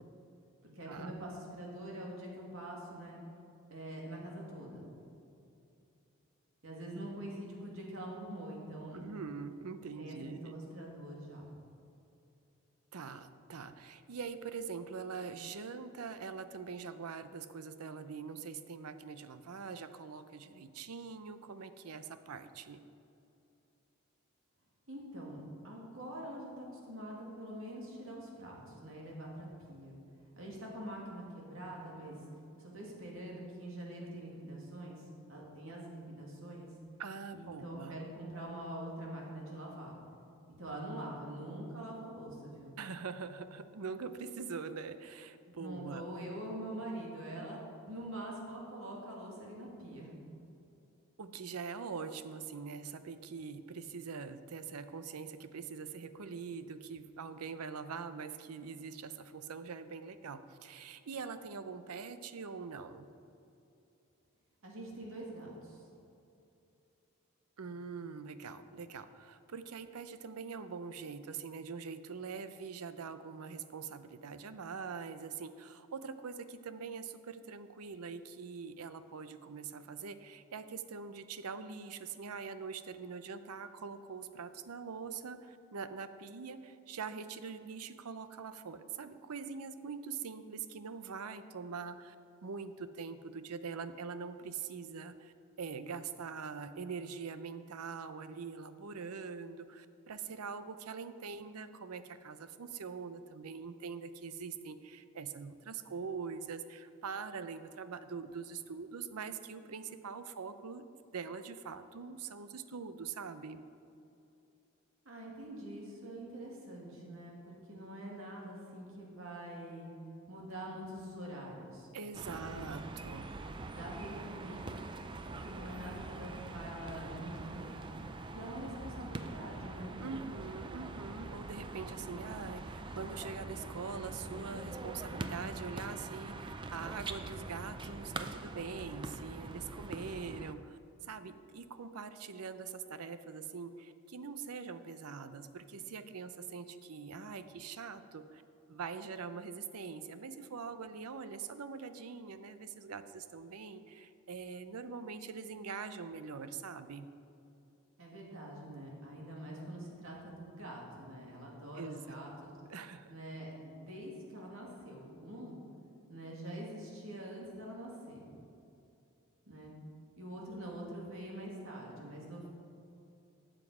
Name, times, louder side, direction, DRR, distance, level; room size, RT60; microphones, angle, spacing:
voice 1, 0.7-3.2 3.7-4.9 6.6-9.1 10.0-11.5 24.9-25.4 25.6-30.0 30.4-32.2 32.5-36.7 37.3-40.0 40.6-42.8 45.6-47.6 47.9-50.2 64.6-65.8 115.0-119.9 120.3-121.9 122.3-122.7 123.7-124.8 125.2-128.0 128.3-130.0 158.0-162.5 163.0-165.6 166.1-168.3 169.5-169.7 170.2-172.5, right 1 dB, 65° right, -2 dB, 2.3 m, -45 dB
voice 2, 8.9-10.5 12.9-22.8 37.0-38.0 42.8-46.0 51.2-63.1 67.6-92.2 92.4-110.9 111.1-113.6 121.9-123.4 130.0-148.4 148.7-157.1 161.8-162.0 162.7-163.1, right 5 dB, 90° right, 12 dB, 0.6 m, -43 dB
sound 1, 122.1-140.5, right 2 dB, 20° right, 0.4 m, -44 dB
12.0 x 7.6 x 4.9 m, 2.7 s
head